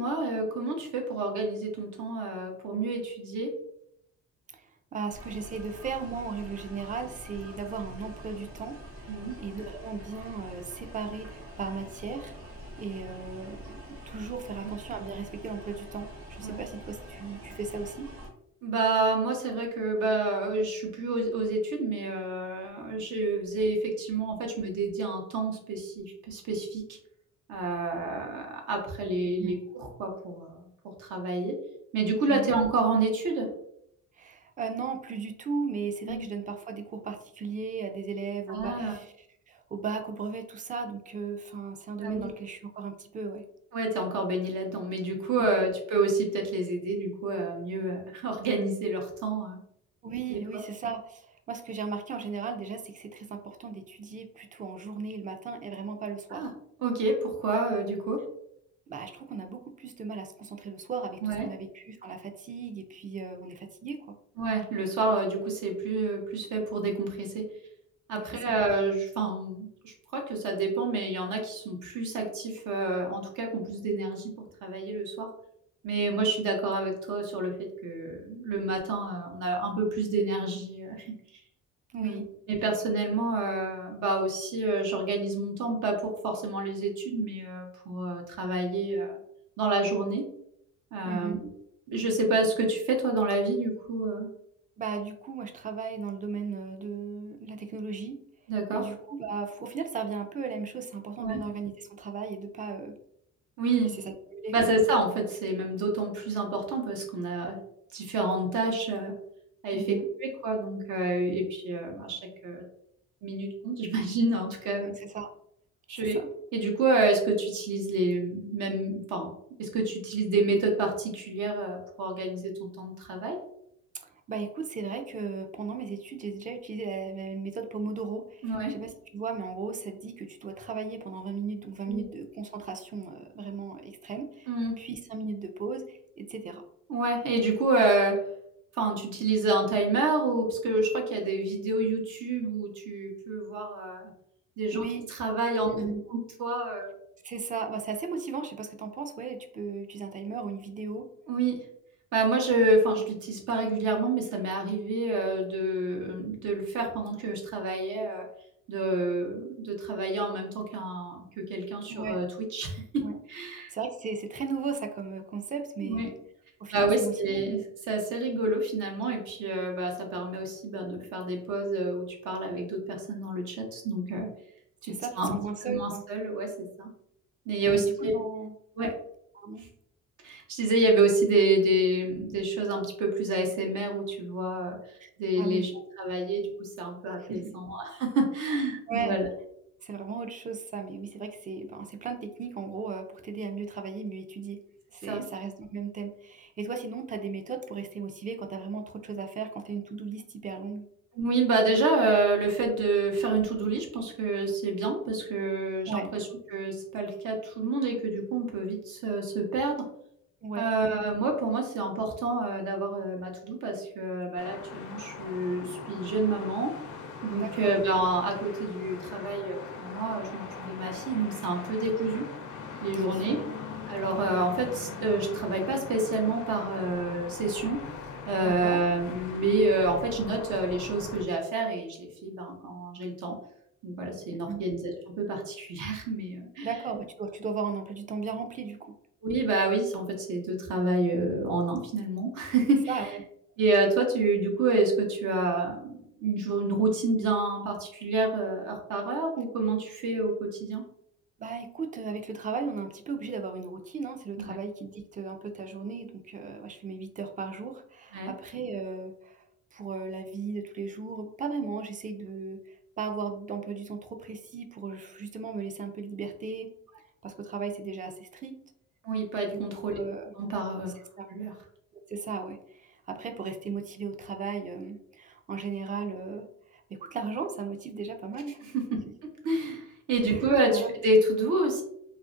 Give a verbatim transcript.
Moi, heu, comment tu fais pour organiser ton temps, heu, pour mieux étudier? Bah, ce que j'essaye de faire, moi, en règle générale, c'est d'avoir un emploi du temps Mmh et de mh. vraiment bien, heu, séparer par matière et heu, toujours faire attention à bien respecter l'emploi du temps. Je sais pas Ouais. si toi, si tu tu fais ça aussi? Bah, moi, c'est vrai que, bah, heu, je suis plus aux aux études, mais heu, je faisais effectivement en fait, je me dédiais un temps spécif spécifique, heu, après les les Mmh. cours quoi pour, heu, pour travailler. Mais du coup, là, tu es Mmh. encore en études? Heu, non, plus du tout, mais c'est vrai que je Mmh. donne parfois des cours particuliers à des élèves au ba Ah! au bac, au brevet, tout ça, donc heu, enfin, c'est un Ah domaine dans oui. lequel je suis encore un petit peu, ouais. Ouais, tu es encore baignée là-dedans, mais du coup, Mmh. heu, tu peux aussi peut-être les aider du coup à mieux, heu, organiser leur temps, heu, des Oui, oui, fois. c'est ça. Moi, ce que j'ai remarqué en général déjà, c'est que c'est très important d'étudier plutôt en journée, le matin et vraiment pas le Ah! soir. OK, pourquoi, heu, du coup? Bah, je trouve qu'on a beaucoup plus de mal à se concentrer le soir avec tout ce qu'on a Ouais. vécu, enfin la fatigue et puis, heu, on est fatigué, quoi. Ouais, le soir, heu, du coup, c'est plus, heu, plus fait pour décompresser. C'est Après, ça. heu, j enfin, je crois que ça dépend, mais il y en a qui sont plus actifs, heu, en tout cas qui ont plus d'énergie pour travailler le soir. Mais moi, je suis d'accord avec toi sur le fait que le matin, heu, on a un peu plus d'énergie, heu, mmh. Oui. Et personnellement, heu, bah, aussi, heu, j'organise mon temps, pas pour forcément les études, mais heu, pour, heu, travailler, heu, dans la journée. Mmh Hem, mh. je sais pas ce que tu fais toi dans la vie du coup, heu? Bah, du coup, moi, je travaille dans le domaine, heu, de la technologie et du D'accord. coup, bah, f au final, ça revient un peu à la même chose. C'est important de bien Ouais. organiser son travail et de pas, heu, Oui, laisser s'accumuler, bah, c'est quoi. ça en fait, c'est même d'autant plus important parce qu'on a différentes tâches, heu, à Mmh mh. effectuer quoi donc heu et puis, heu, bah, chaque, heu, minute compte, j'imagine en tout cas, Mmh, c'est ça, je c'est ça. et du coup, heu, est-ce que tu utilises les mêmes enfin, est-ce que tu utilises des méthodes particulières, heu, pour organiser ton temps de travail? Bah, écoute, c'est vrai que pendant mes études, j'ai déjà utilisé la la méthode Pomodoro. Je sais Ouais. pas si tu vois, mais en gros, ça te dit que tu dois travailler pendant vingt minutes, donc vingt minutes Mmh. de concentration, heu, vraiment extrême, Mmh. puis cinq minutes de pause et cetera. Ouais et du coup, heu, enfin, tu utilises un timer ou parce que je crois qu'il y a des vidéos YouTube où tu peux voir, heu, des gens qui Oui. travaillent en Mmh même mh. temps que toi, heu C'est ça. Bah, c'est assez motivant, je sais pas ce que tu en penses, ouais, tu peux utiliser un timer ou une vidéo. Oui, bah, moi je enfin, je l'utilise pas régulièrement, mais ça m'est arrivé, heu, de de le faire pendant que je travaillais, heu, de de travailler en même temps qu'un que quelqu'un sur, Ouais, heu, Twitch. ouais. C'est vrai que c'est c'est très nouveau ça comme, heu, concept, Oui. mais au Bah, final, oui, c'est motivant. c'est c'est assez rigolo finalement et puis, heu, bah, ça permet aussi, ben, de faire des pauses, heu, où tu parles avec d'autres personnes dans le chat donc heu, tu C'est te ça, tu te sens un sens petit moins peu seul, moins quoi. seule, ouais, c'est ça. Mais il y a Mais aussi du coup dans ouais. ouais, pardon. Je disais, il y avait aussi des des, mmh, des choses un petit peu plus A S M R où tu vois, heu, des Ah les oui. gens travailler, du coup, c'est un peu apaisant. Ouais, Voilà. c'est vraiment autre chose ça, mais oui, c'est vrai que c'est ben, c'est plein de techniques en gros, heu, pour t'aider à mieux travailler, mieux étudier. C'est C'est ça. ça reste dans le même thème et toi sinon, tu as des méthodes pour rester motivée quand tu as vraiment trop de choses à faire, quand tu as une to do list hyper longue? Oui, bah, déjà, heu, le fait de faire une to do list, je pense que c'est bien parce que j'ai Ouais. l'impression que c'est pas le cas de tout le monde et que du coup, on peut vite se se perdre. Ouais. Heu, moi, pour moi, c'est important, heu, d'avoir, heu, ma to do parce que, bah, là, actuellement, je suis jeune maman donc D'accord. heu, ben, à côté du travail, heu, pour moi, je m'occupe de ma fille donc c'est un peu décousu, les C'est journées. sûr. Alors, heu, en fait, s heu, je travaille pas spécialement par, heu, session, D'accord. heu, mais heu, en fait, je note, heu, les choses que j'ai à faire et je les fais, ben, quand j'ai le temps. Donc voilà, c'est une Mmh mh. organisation un peu particulière mais heu D'accord, bah, tu dois tu dois avoir un emploi du temps bien rempli du coup? Oui, bah, oui, c'est en fait, c'est deux travails, heu, en un finalement C'est ça, ouais. et heu, toi, tu du coup, est-ce que tu as une jour une routine bien particulière, heu, heure par heure ou comment tu fais au quotidien? Bah, écoute, heu, avec le travail, on est un petit peu obligé d'avoir une routine, hein. C'est le Ouais. travail qui dicte, heu, un peu ta journée donc heu, ouais, je fais mes huit heures par jour. Ouais. Après, heu, pour, heu, la vie de tous les jours, pas vraiment. J'essaye de pas avoir d'emploi du temps trop précis pour, heu, justement me laisser un peu de liberté Ouais. parce qu'au travail, c'est déjà assez strict. Oui, pas être Du coup, contrôlée heu tout le temps par, heu, c'est ça, l'heure. c'est ça, ouais. Après pour rester motivée au travail, hem, en général, heu, écoute, l'argent, ça motive déjà pas mal. Et du coup, heu, tu Voilà. fais des to do aussi?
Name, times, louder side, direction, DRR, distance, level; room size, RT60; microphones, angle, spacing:
voice 1, 0.0-3.5 9.1-9.4 16.4-16.6 18.6-27.0 27.5-30.7 31.0-31.6 31.9-33.5 36.1-36.2 38.5-38.9 42.0-42.3 43.7-49.6 50.3-50.4 56.3-56.5 56.8-58.2 61.2-61.5 64.4-67.5 68.1-74.3 74.6-75.3 75.8-77.5 77.8-81.1 82.0-82.2 82.5-89.2 89.6-90.3 90.9-91.5 91.9-94.3 98.5-98.8 101.2-101.4 103.6-103.9 104.5-107.6 107.9-109.1 109.6-109.8 110.2-112.6 113.2-114.9 115.9-116.2 116.5-119.3 119.6-123.4 128.4-128.8 131.9-132.0 134.5-134.8 136.9-138.2 138.8-144.1 144.6-144.8 145.2-146.9 151.3-151.6 152.1-158.3 158.7-161.2 161.5-163.7 165.8-166.1 166.7-167.6 167.9-174.3 174.8-175.3 175.6-176.9 177.5-178.1 178.8-178.9 180.2-184.8 185.2-189.3 195.1-195.3 201.2-209.8 210.6-216.7 217.2-222.2 222.8-223.4 223.9-227.8 228.3-233.4 233.8-236.7 239.2-242.9 243.6-250.8 254.4-254.6 258.1-258.3 269.0-270.0 270.4-270.9 271.3-271.5 278.7-278.8 279.5-281.8, right 2 dB, 75° right, 2 dB, 0.7 m, -28 dB
voice 2, 4.9-8.8 9.4-12.3 12.8-18.1 29.4-29.6 32.3-32.5 34.2-39.1 39.5-43.4 45.4-45.5 50.0-56.5 58.9-64.2 68.1-68.5 81.9-82.3 91.0-91.4 94.8-98.2 98.7-102.9 103.7-103.9 104.3-104.5 109.7-110.1 115.0-115.3 116.0-116.3 124.3-134.5 134.8-136.6 144.7-145.0 145.7-146.0 147.2-151.1 161.9-162.2 163.0-163.2 163.5-166.1 166.6-167.4 174.8-176.0 177.6-178.9 179.3-179.7 185.0-185.1 185.4-185.7 187.3-187.5 188.9-189.2 189.8-194.6 194.9-200.8 205.9-206.1 210.4-210.7 217.4-217.7 223.1-223.4 228.4-228.8 234.5-234.6 236.6-238.9 242.9-243.2 251.4-259.4 259.7-262.6 263.0-266.7 267.2-268.6 269.5-270.3 271.2-271.3 272.1-276.5 276.7-278.6 278.9-279.0 280.3-280.9, right 5 dB, 25° right, 6 dB, 0.3 m, -36 dB
sound 1, 5.1-18.3, equal, 45° right, 0.9 m, -45 dB
sound 2, 214.4-231.2, left 5 dB, 75° left, 0.5 m, -41 dB
2.4 x 2.0 x 2.5 m, 0.72 s
cardioid pair, 90°, 30 cm